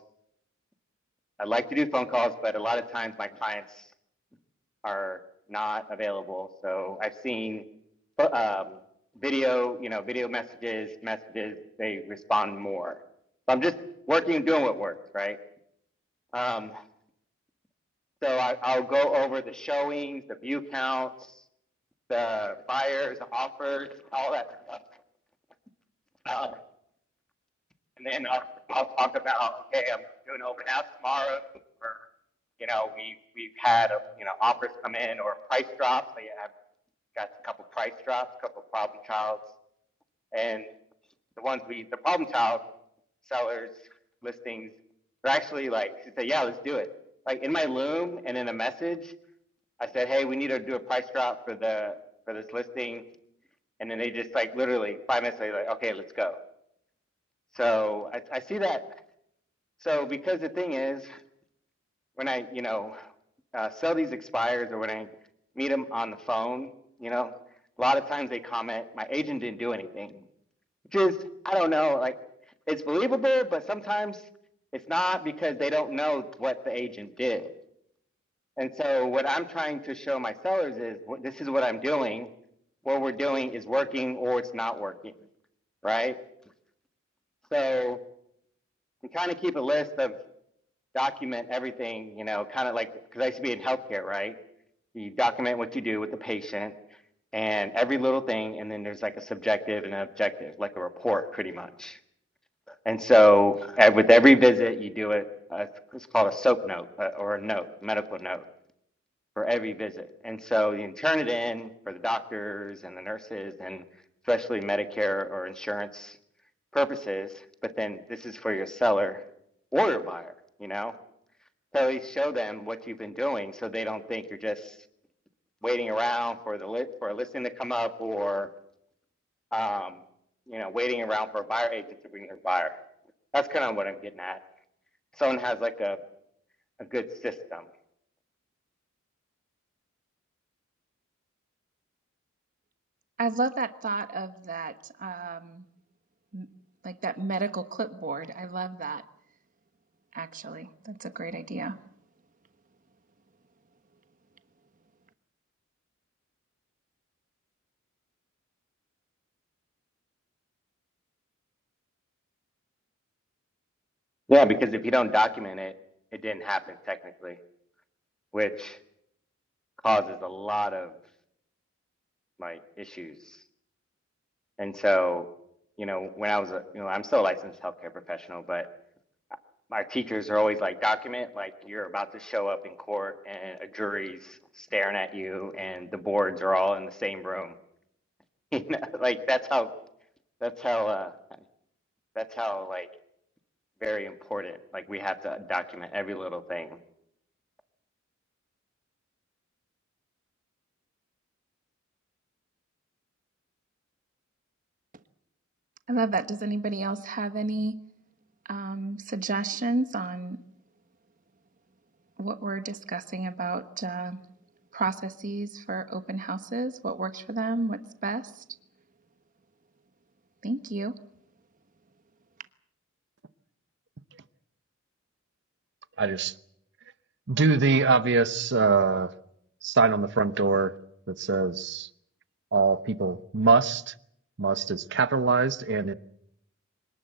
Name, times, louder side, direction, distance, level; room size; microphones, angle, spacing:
voice 1, 1.4-3.6 4.8-5.2 5.5-7.6 8.2-8.8 9.2-12.9 13.5-13.7 14.1-15.4 16.3-16.8 18.2-21.1 22.1-24.8 26.3-26.6 28.0-31.4 31.8-32.0 32.6-36.5 37.2-38.3 38.7-39.4 40.3-40.7 41.4-42.6 43.3-43.7 44.2-44.7 45.2-45.9 46.2-46.9 47.3-49.1 49.8-51.9 52.3-53.0 53.8-56.4 57.6-58.8 59.8-61.2 62.2-63.1 63.5-65.1 65.6-66.7 67.0-67.3 67.8-70.2 70.9-71.1 71.4-72.1 72.7-74.2 74.9-77.5 78.6-82.3 82.8-85.1 85.8-86.2 87.5-88.0 89.1-90.2 90.9-92.9 93.1-94.3 94.9-96.7 97.3-102.0 102.8-105.2 105.5-105.7 105.9-108.4 109.4-113.8 114.3-116.2 116.7-117.3 117.8-119.2 119.7-120.3 120.6-120.9 121.7-124.7 125.6-128.5 129.5-130.0 130.5-131.8 132.1-132.7 133.3-134.4 135.2-136.0 136.9-137.6 164.3-165.7 166.1-167.4 168.3-168.8 169.8-170.9 172.4-173.2 174.6-175.3 175.8-178.7 179.7-187.5 188.5-189.7 190.4-191.1 192.1-192.9 193.8-196.8, equal, 5° left, 1.6 m, -28 dB
voice 2, 143.2-145.6 146.3-146.5 146.8-149.0 150.1-151.8 205.9-207.7 208.5-210.4 212.2-214.2 214.7-218.4 220.4-221.0, right 3 dB, 40° right, 1.2 m, -31 dB
voice 3, 226.0-226.3 227.3-229.1 229.6-230.7 231.1-231.9 232.5-233.9 234.4-235.9, right 4 dB, 60° right, 0.9 m, -23 dB
25.5 x 19.0 x 7.8 m
head